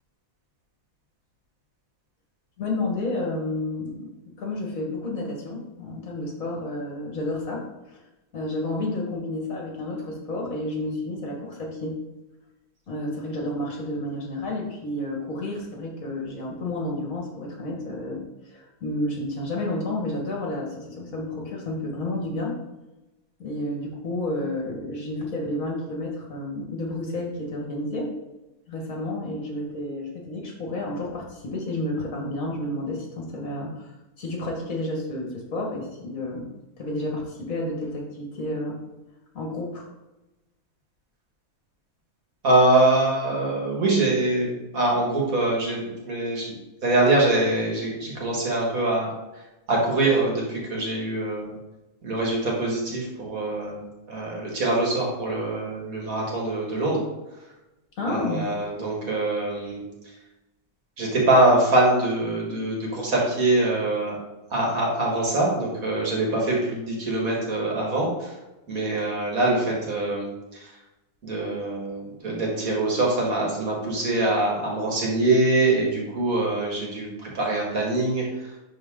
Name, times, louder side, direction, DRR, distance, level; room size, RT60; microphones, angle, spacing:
voice 1, 2.6-8.0 8.3-11.9 12.9-22.5 23.4-28.1 28.7-36.5 36.8-38.8 39.3-39.9 58.0-58.4, left 1 dB, 60° left, -1 dB, 2.0 m, -31 dB
voice 2, 42.4-46.5 46.8-49.4 49.7-51.6 52.0-57.0 58.1-59.8 61.0-64.2 64.5-68.4 68.7-70.7 71.2-78.5, right 2 dB, 65° right, -3 dB, 2.3 m, -24 dB
11.0 x 3.9 x 3.7 m, 1.0 s
omnidirectional pair, 1.6 m